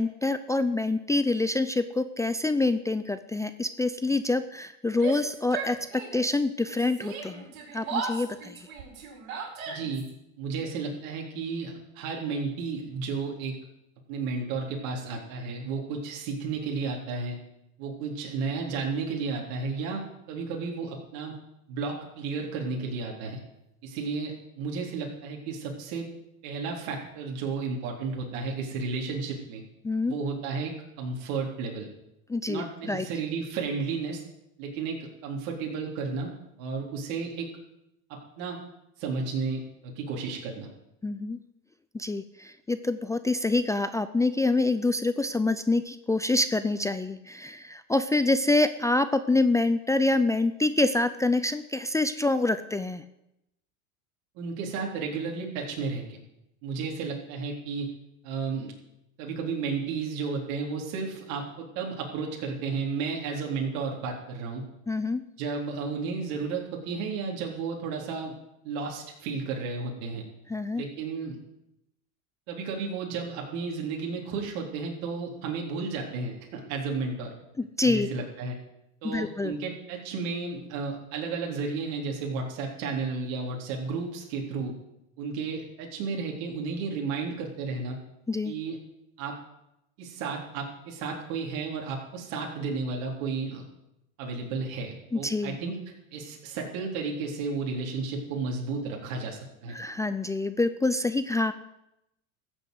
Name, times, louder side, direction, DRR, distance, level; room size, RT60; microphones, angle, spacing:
voice 1, 0.0-7.5 7.7-8.6 29.8-30.1 32.3-33.1 41.0-41.4 41.9-53.0 64.9-65.2 70.5-70.8 77.8-78.1 79.0-79.5 88.3-88.5 95.1-95.6 99.7-101.5, left 2 dB, 10° left, 11 dB, 0.4 m, -26 dB
Yell, 4.9-6.4 6.6-10.1, right 5 dB, 80° right, 4.3 m, -36 dB
voice 2, 9.7-10.0 10.4-13.6 14.1-17.4 17.8-21.3 21.7-23.4 23.8-26.1 26.4-29.6 30.1-31.9 32.5-34.2 34.6-36.3 36.6-37.5 38.1-38.6 39.0-40.7 54.4-56.2 56.6-57.9 58.2-58.7 59.2-64.6 65.4-68.4 68.6-70.2 70.7-71.4 72.5-77.3 77.8-78.6 79.0-84.7 85.2-88.0 88.4-88.8 89.2-89.4 90.0-93.6 94.2-95.8 96.1-99.8, right 4 dB, 65° right, 0 dB, 3.8 m, -33 dB
14.0 x 7.9 x 8.0 m, 0.86 s
supercardioid pair, 105°, 40 cm